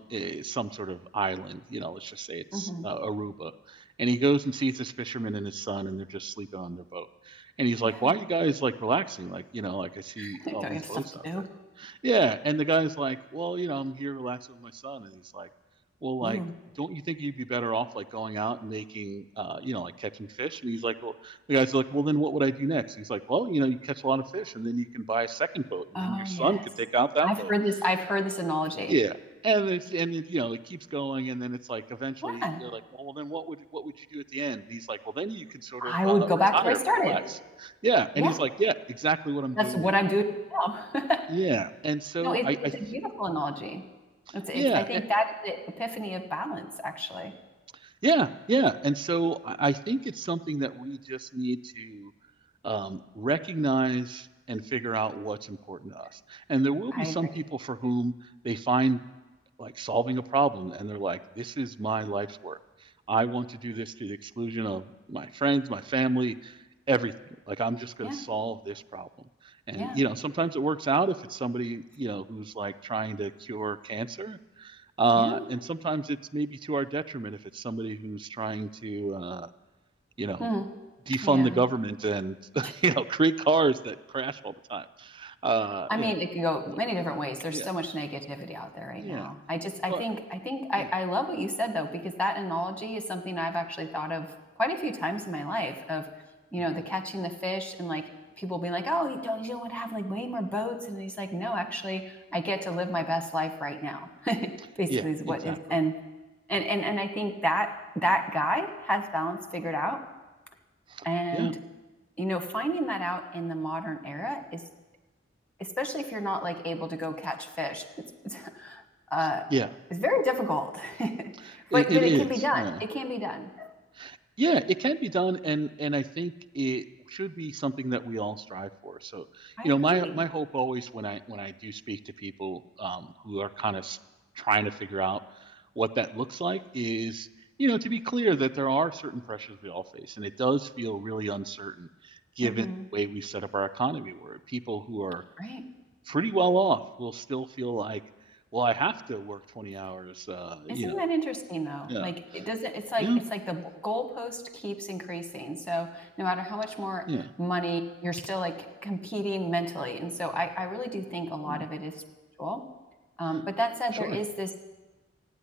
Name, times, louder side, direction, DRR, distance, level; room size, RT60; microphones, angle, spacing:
voice 1, 0.0-11.4 11.8-15.5 16.0-16.4 16.8-27.5 28.9-29.1 29.4-36.8 37.0-37.2 37.6-39.9 41.3-42.6 44.3-45.0 48.0-52.1 52.6-58.1 58.4-59.0 59.6-62.6 63.1-66.6 66.9-67.1 67.5-69.1 69.7-79.5 80.2-80.5 81.1-86.1 87.5-87.7 89.0-89.3 89.9-90.0 90.8-90.9 104.9-105.0 105.4-105.6 110.9-111.0 111.3-111.5 119.5-119.7 121.7-122.3 122.5-122.8 124.0-134.0 134.4-135.2 135.8-137.3 137.6-142.7 142.9-145.2 146.1-148.0 148.5-151.0 151.9-152.1 153.0-153.2 157.1-157.3 161.4-161.6 164.0-164.2, right 3 dB, 25° right, 11 dB, 0.4 m, -29 dB
voice 2, 2.5-2.9 7.8-8.1 10.2-11.4 16.2-16.5 25.9-26.6 27.2-28.9 32.2-32.6 35.8-37.2 38.2-38.3 39.6-40.2 40.5-41.3 42.2-43.8 44.3-47.3 56.9-57.3 68.0-68.2 69.8-70.0 75.2-75.4 80.4-80.7 81.2-81.6 82.6-82.7 85.9-94.3 94.6-96.1 96.5-98.1 98.4-105.9 106.5-110.0 111.0-111.6 112.2-114.6 115.6-118.8 119.1-119.5 119.9-123.7 129.6-130.1 142.4-142.8 145.4-145.6 150.7-157.1 157.4-161.9 162.4-162.6 163.2-164.6, equal, 5° left, 5 dB, 1.3 m, -30 dB
14.5 x 9.3 x 9.8 m, 1.1 s
head